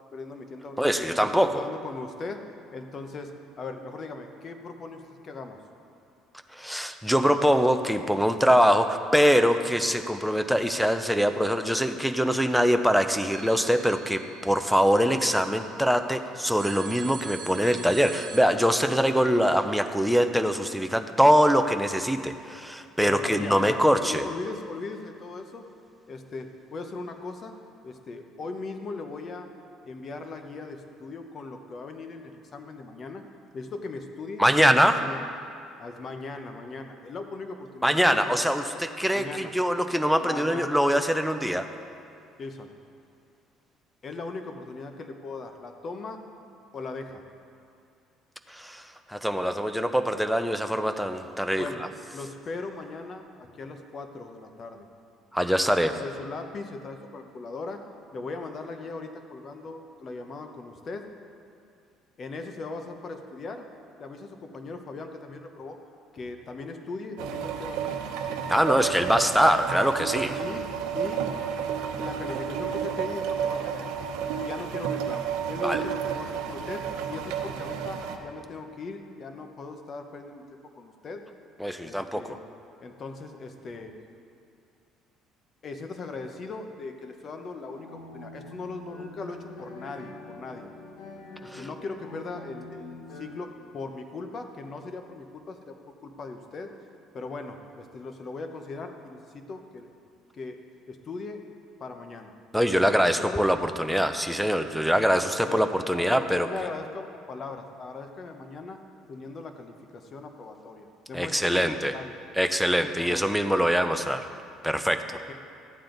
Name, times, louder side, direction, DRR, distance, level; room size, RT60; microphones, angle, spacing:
voice 1, 0.1-2.4 2.7-3.3 3.6-5.6 23.0-25.6 26.1-27.5 27.8-29.5 29.9-33.2 33.5-34.4 34.7-35.3 35.8-38.5 39.1-39.5 40.2-41.0 42.4-42.7 44.0-46.2 46.7-47.2 51.6-51.9 52.1-54.9 55.9-57.8 58.1-61.1 62.2-63.6 64.0-65.8 66.1-68.0 70.4-70.7 70.9-71.3 72.0-73.9 74.4-81.2 81.8-82.4 82.8-83.9 85.6-90.7 91.4-95.7 96.0-96.7 97.1-99.9 100.3-100.6 100.9-101.4 101.8-102.3 102.9-103.5 105.4-105.6 105.9-108.8 109.1-112.2 112.8-113.2 115.1-115.3, left 3 dB, 35° left, 5 dB, 0.9 m, -39 dB
voice 2, 0.8-1.6 6.5-24.2 34.4-35.0 37.8-41.7 48.5-51.9 55.3-55.9 68.5-70.4 75.6-75.8 81.6-82.4 91.5-91.6 102.5-106.5 111.1-111.9 112.4-114.2 114.6-115.0, equal, ahead, 7 dB, 0.5 m, -23 dB
sound 1, 13.3-15.6 16.6-18.4, right 7 dB, 50° right, 1.3 m, -42 dB
sound 2, 67.2-78.2, right 8 dB, 85° right, 0.8 m, -31 dB
sound 3, 87.7-93.4, left 2 dB, 70° left, 1.4 m, -45 dB
13.5 x 8.8 x 3.9 m, 2.5 s
cardioid pair, 135°, 0 cm